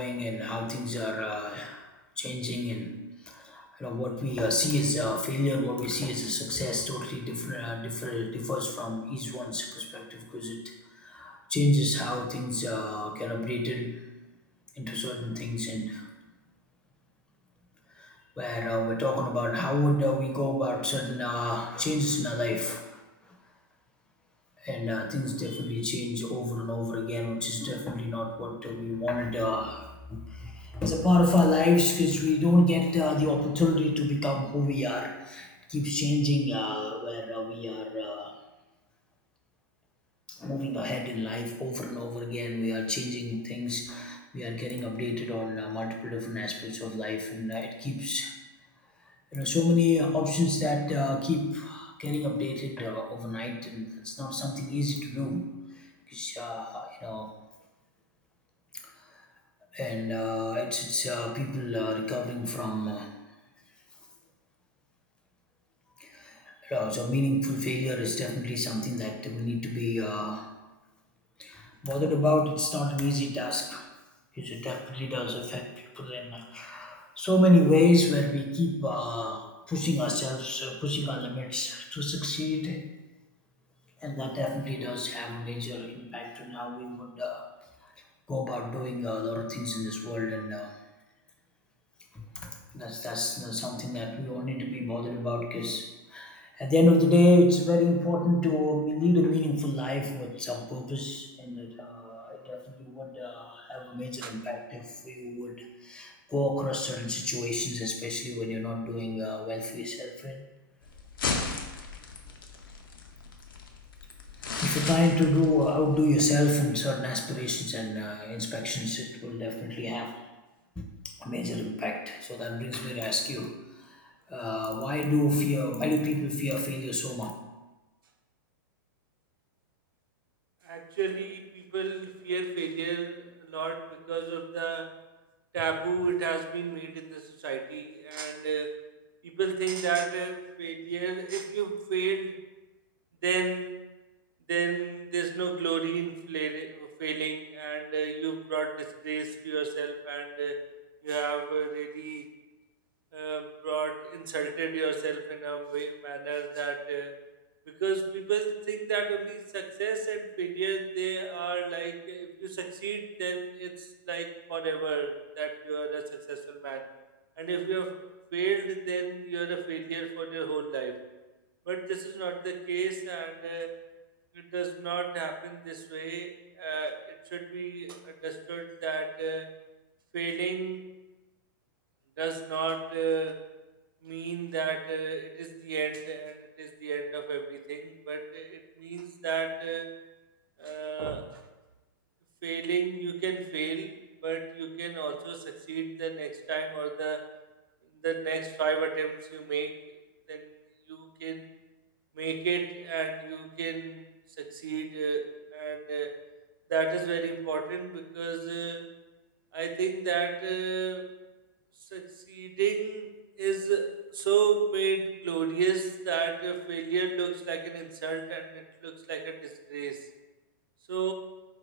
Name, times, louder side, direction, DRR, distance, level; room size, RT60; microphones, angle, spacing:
voice 1, 0.0-1.9 2.2-3.0 3.2-14.0 14.8-16.1 18.0-23.0 24.6-38.3 40.3-48.3 49.3-55.5 55.8-57.3 58.8-58.9 59.7-63.1 66.0-70.5 71.4-73.9 74.3-82.9 84.0-87.5 88.3-90.8 92.1-110.4 114.6-120.2 120.8-124.0 124.3-127.3, left 2 dB, 10° left, 2 dB, 0.4 m, -29 dB
sound 1, 110.8-116.2, left 4 dB, 80° left, 0.5 m, -36 dB
voice 2, 130.6-135.0 135.5-138.8 139.2-142.4 143.2-143.8 144.5-150.6 151.0-152.3 153.1-157.1 157.7-166.8 167.4-171.0 171.7-173.8 174.3-179.5 180.1-180.9 182.2-183.5 184.0-189.9 190.6-191.4 192.4-197.3 198.0-199.8 200.3-200.5 200.9-201.5 202.1-204.0 204.4-206.2 206.7-208.9 209.5-211.1 211.9-213.1 213.4-220.1 220.9-221.1, right 6 dB, 80° right, 6 dB, 0.4 m, -32 dB
4.3 x 2.3 x 3.0 m, 1.1 s
hypercardioid pair, 115°, 11 cm